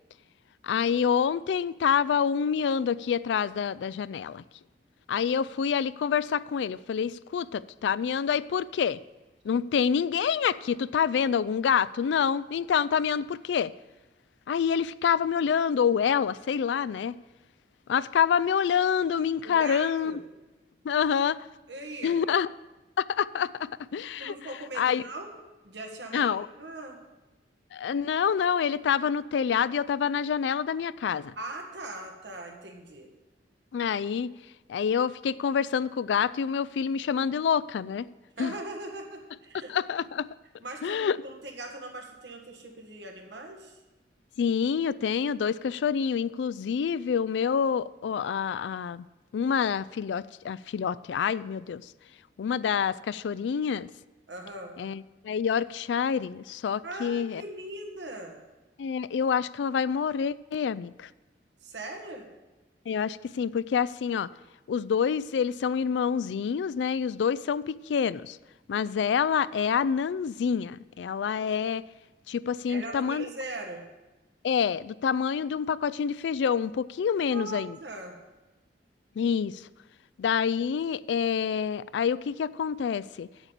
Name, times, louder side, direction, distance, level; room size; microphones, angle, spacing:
voice 1, 0.6-4.4 5.1-9.0 9.4-13.7 14.5-17.2 17.9-20.2 20.8-21.4 22.0-22.5 23.0-24.3 24.8-25.0 26.1-26.5 27.7-31.3 33.7-34.3 34.7-38.1 38.4-38.5 39.7-40.3 40.8-41.2 44.4-49.0 49.3-51.8 52.4-53.9 54.8-57.4 58.8-61.1 62.9-64.3 64.7-68.4 68.7-71.8 72.3-73.2 74.4-77.8 79.2-79.6 80.2-83.3, left 7 dB, 85° left, 0.3 m, -27 dB
voice 2, 19.4-20.2 21.7-22.2 24.2-25.3 25.6-26.3 26.6-27.0 31.4-33.1 38.4-39.7 40.6-43.8 54.3-54.8 56.8-58.4 61.6-62.3 72.7-73.9 77.3-78.2, right 2 dB, 85° right, 1.8 m, -40 dB
8.0 x 7.4 x 8.2 m
head